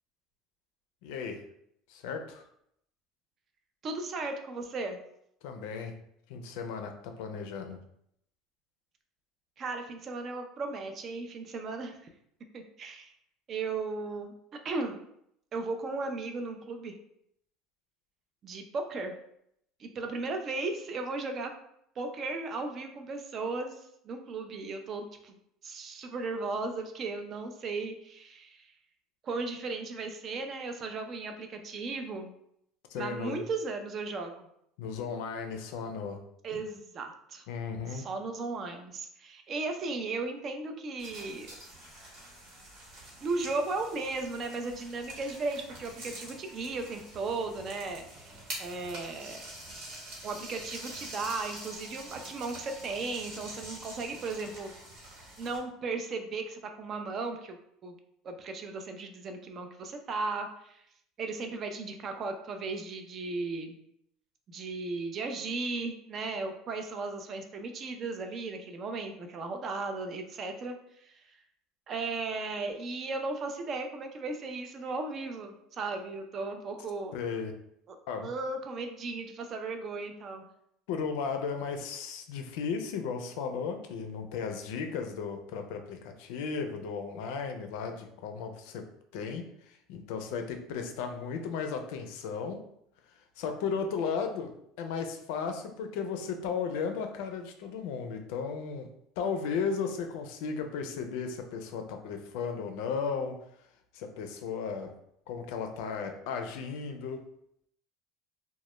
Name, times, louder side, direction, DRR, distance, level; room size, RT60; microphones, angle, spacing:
voice 1, 1.0-1.4 1.9-2.4 5.4-5.9 6.3-7.8 32.9-33.4 34.8-36.2 36.5-36.6 37.5-38.1 77.1-77.5 78.1-78.3 80.9-88.9 89.1-92.6 93.4-103.4 103.9-104.9 105.3-107.2, left 5 dB, 80° left, 6 dB, 0.3 m, -35 dB
voice 2, 3.8-5.0 9.6-12.0 12.5-13.1 13.5-14.3 14.6-15.0 15.5-17.0 18.4-19.1 19.8-21.5 22.0-23.8 24.0-25.4 25.6-28.7 29.2-32.3 32.9-34.3 36.4-37.4 37.9-41.5 43.2-49.4 50.2-54.7 55.4-57.6 57.8-58.0 58.2-60.8 61.2-63.8 64.5-70.8 71.0-71.2 71.9-77.2 77.9-78.0 78.2-80.5, right 3 dB, 40° right, 5 dB, 0.4 m, -36 dB
sound 1, 41.0-55.6, right 1 dB, 60° right, 1.1 m, -46 dB
2.1 x 2.1 x 2.9 m, 0.74 s
supercardioid pair, 105°, 0 cm